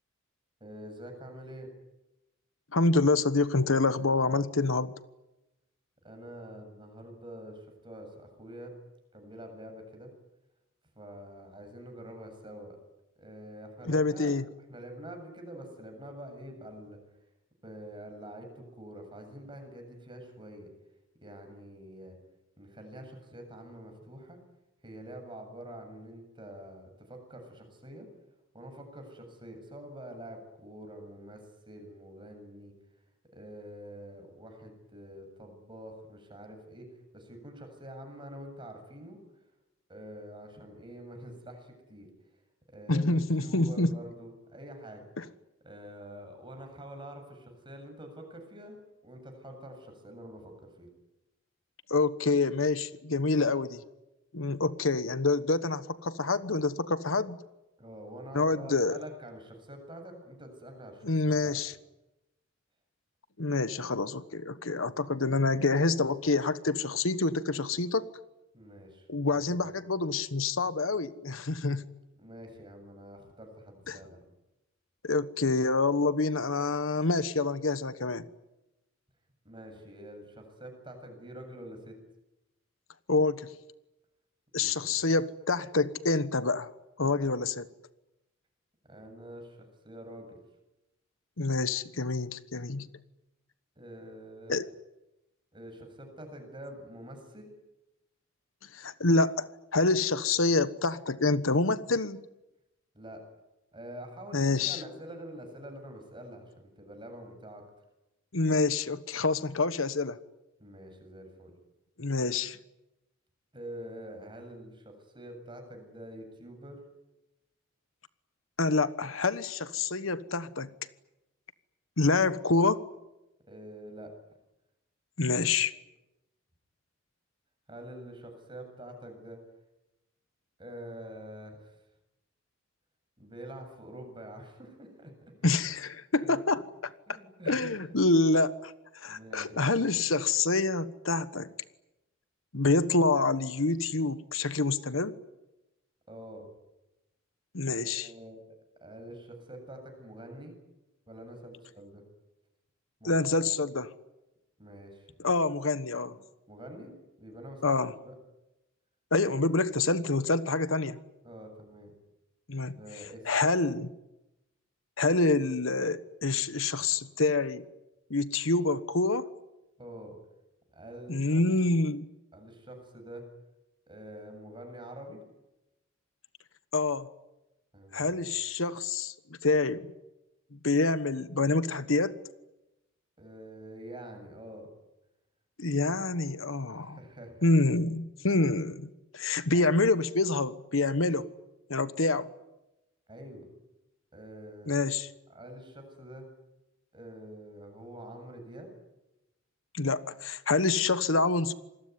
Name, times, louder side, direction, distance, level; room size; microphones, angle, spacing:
voice 1, 0.6-1.7 6.0-8.8 9.1-10.1 11.0-12.8 13.2-14.4 14.7-17.0 17.6-20.7 21.2-22.2 22.6-24.4 24.8-28.1 28.5-32.7 33.3-39.2 39.9-42.1 42.7-45.0 45.6-48.8 49.0-50.9 57.8-61.6 68.5-69.9 72.2-74.2 79.4-82.0 84.5-84.9 88.9-89.6 89.8-90.4 93.8-94.5 95.5-97.5 102.9-103.2 103.7-107.6 110.6-111.5 113.5-116.8 123.5-124.1 127.7-129.4 130.6-131.8 133.2-135.1 136.2-136.4 137.1-137.8 139.1-139.5 146.1-146.5 147.8-150.5 151.1-152.0 153.0-153.5 154.6-155.1 156.5-156.9 157.2-157.8 158.0-158.1 161.2-161.9 162.7-163.3 169.8-170.2 170.7-171.4 172.3-173.2 173.9-175.2 177.7-178.2 183.2-184.7 186.7-187.5 189.4-189.7 193.1-193.5 194.1-194.8 195.3-196.3 196.9-198.7, right 1 dB, 25° right, 7.6 m, -46 dB
voice 2, 2.7-4.9 13.8-14.4 42.9-43.9 45.2-45.3 51.9-53.8 54.3-57.4 58.3-59.0 61.0-61.7 63.4-68.1 69.1-71.8 73.9-74.0 75.0-78.3 83.1-83.5 84.5-86.7 87.0-87.7 91.4-92.9 94.5-94.7 98.7-99.5 99.7-102.2 104.3-104.8 108.3-110.2 112.0-112.6 118.6-120.7 122.0-122.8 125.2-125.7 135.4-136.6 137.5-138.7 139.0-141.5 142.5-145.2 147.5-148.1 153.0-153.9 155.2-156.1 157.6-157.9 159.1-161.0 162.5-162.8 163.3-163.9 165.0-167.7 168.1-169.3 171.1-172.0 176.7-177.1 177.9-179.1 179.4-179.9 180.5-182.2 185.6-187.0 187.4-191.3 191.7-192.3 194.7-195.1 199.7-201.5, left 3 dB, 85° left, 1.3 m, -27 dB
27.5 x 20.5 x 9.7 m
head